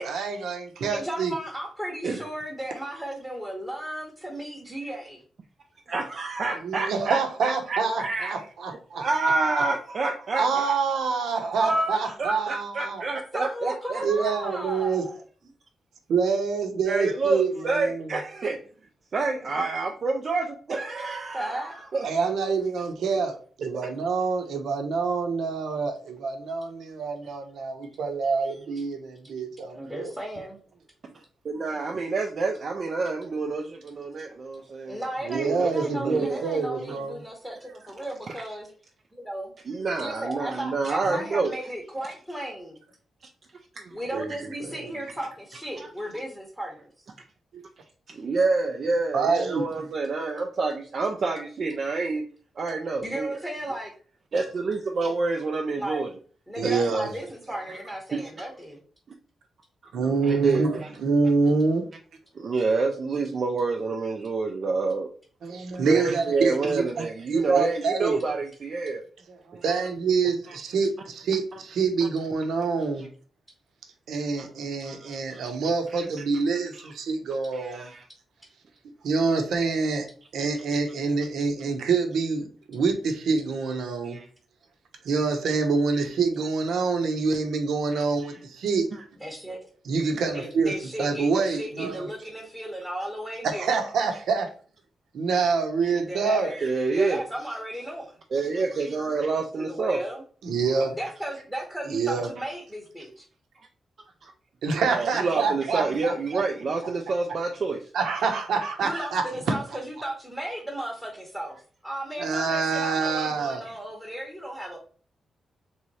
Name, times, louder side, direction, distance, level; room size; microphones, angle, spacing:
voice 1, 0.0-1.3 6.6-9.0 10.3-13.0 14.0-15.0 16.1-18.1 22.0-30.1 35.2-37.2 41.0-41.3 44.1-44.3 44.6-44.9 47.5-47.6 49.1-49.6 56.6-57.1 59.9-61.8 65.4-66.8 67.3-68.1 69.3-73.1 74.1-77.9 79.0-80.1 80.3-84.2 85.0-88.9 89.8-92.0 93.4-94.5 95.1-96.5 100.4-101.0 101.9-102.3 104.6-106.4 107.9-109.2 112.2-113.6, right 4 dB, 80° right, 0.9 m, -26 dB
voice 2, 0.9-5.2 13.3-15.2 21.3-21.7 29.7-30.6 34.9-38.7 39.1-39.5 40.0-42.8 43.9-46.8 53.0-53.9 55.7-56.1 56.5-58.8 89.2-89.6 90.3-93.6 95.9-96.6 96.9-98.1 99.5-100.2 100.9-103.2 108.8-111.6 111.8-114.8, right 1 dB, 5° right, 0.9 m, -35 dB
voice 3, 5.9-8.3 9.0-10.7 11.6-14.3 16.9-18.6 19.1-22.1 31.4-35.0 35.3-36.4 39.7-41.6 43.7-44.0 45.8-45.9 48.1-52.2 52.6-53.3 54.3-56.1 56.6-56.8 58.1-58.2 60.3-60.9 62.4-65.1 65.9-69.0 69.7-69.9 74.4-74.5 74.8-75.4 75.9-76.0 76.7-76.9 77.5-78.0 84.0-84.3 88.2-88.3 96.4-97.2 98.3-100.0 104.2-104.3 104.9-107.8, right 3 dB, 40° right, 0.4 m, -28 dB
3.6 x 3.1 x 4.1 m
wide cardioid pair, 175°, 0 cm